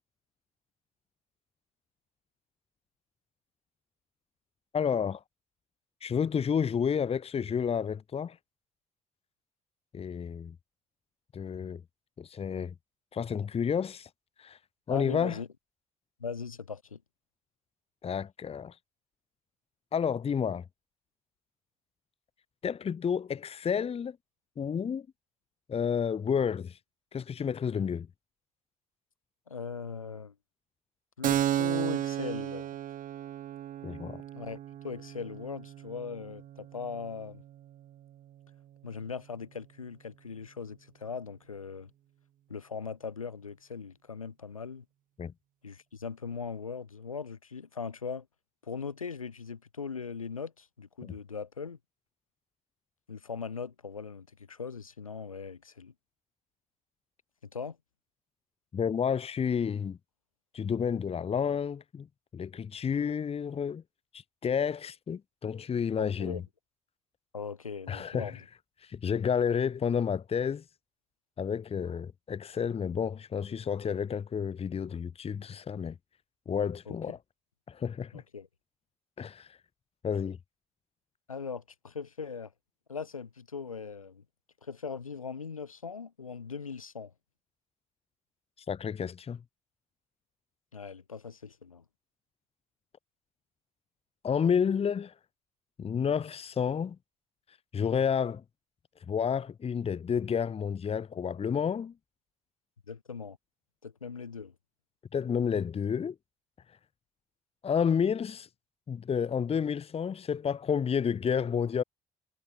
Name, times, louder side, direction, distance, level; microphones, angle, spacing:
voice 1, 4.7-5.2 6.0-8.4 9.9-10.5 11.3-11.8 12.2-12.7 13.1-14.1 14.4-14.6 14.9-15.4 18.0-18.7 19.9-20.6 22.6-24.2 24.6-25.1 25.7-26.8 27.1-28.1 33.8-34.2 45.2-45.3 51.0-51.1 58.7-60.0 60.5-62.1 62.3-63.8 64.1-66.4 67.9-68.4 68.8-70.6 71.4-75.9 76.5-77.2 77.7-78.1 79.2-79.6 80.0-80.4 88.7-89.4 94.2-95.1 95.8-97.0 97.7-98.4 99.1-101.9 105.1-106.1 107.6-108.5 108.9-111.8, left 7 dB, 35° left, 1.2 m, -30 dB
voice 2, 14.9-15.5 16.2-17.0 29.5-30.3 31.2-32.7 34.3-34.6 34.8-37.4 38.8-41.9 42.5-44.8 45.6-48.2 48.7-51.8 53.1-55.9 57.5-57.8 66.0-66.4 67.3-68.3 76.9-77.0 78.1-78.5 81.3-82.5 82.9-84.2 84.6-87.1 90.7-91.8 102.9-103.4 103.8-104.5, left 5 dB, 90° left, 3.4 m, -39 dB
Keyboard (musical), 31.2-38.5, right 11 dB, 50° right, 1.9 m, -35 dB
figure-of-eight pair, 50°, 17 cm